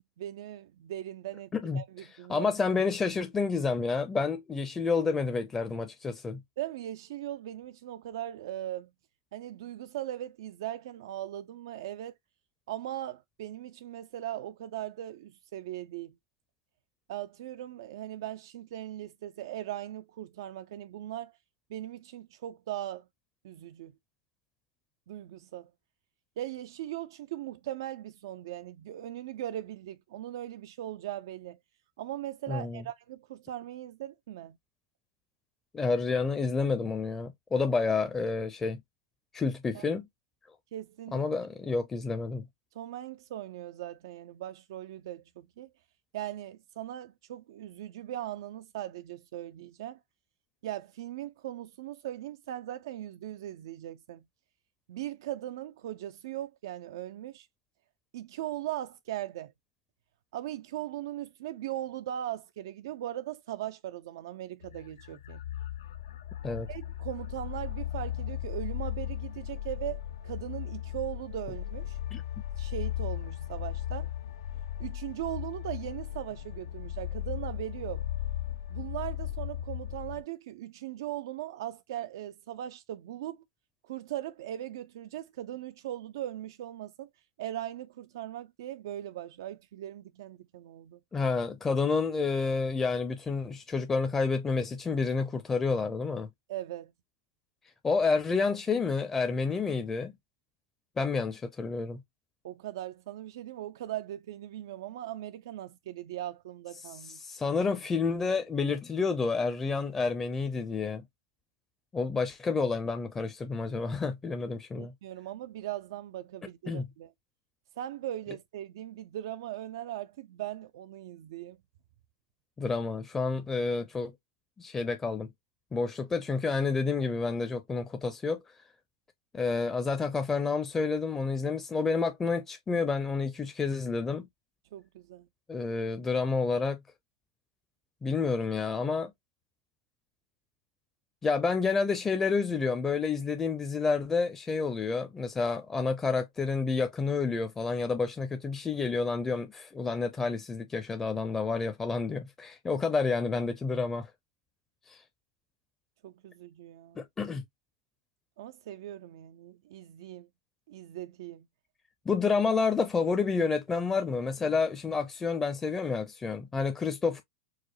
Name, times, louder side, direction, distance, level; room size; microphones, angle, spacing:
voice 1, 0.2-1.5 1.7-2.5 6.6-8.9 9.3-12.1 12.7-16.1 17.1-21.3 21.7-23.0 23.4-23.9 25.1-25.7 26.4-31.6 32.0-34.6 39.7-39.9 40.7-41.2 42.8-45.7 46.1-50.0 50.6-54.2 54.9-57.5 58.1-59.5 60.3-65.4 66.7-72.0 72.6-74.1 74.8-78.0 78.7-83.4 83.8-87.1 87.4-91.0 96.5-96.9 102.4-107.2 114.8-117.1 117.8-121.6 134.7-135.3 156.0-157.0 158.4-160.3 160.7-161.5, right 13 dB, 70° right, 0.3 m, -39 dB
voice 2, 2.3-6.4 32.5-32.8 35.7-38.8 39.3-40.1 41.1-42.4 66.4-66.7 72.1-72.2 91.1-96.3 97.8-100.1 101.0-102.0 107.2-111.0 111.9-114.9 116.7-116.8 122.6-124.1 124.6-125.3 125.7-128.4 129.3-134.3 135.5-136.8 138.0-139.1 141.2-154.1 154.9-155.0 157.0-157.4 162.1-167.2, left 4 dB, 15° left, 0.5 m, -29 dB
sound 1, 64.6-80.2, left 12 dB, 80° left, 0.5 m, -36 dB
4.7 x 2.0 x 3.0 m
hypercardioid pair, 105°, 2 cm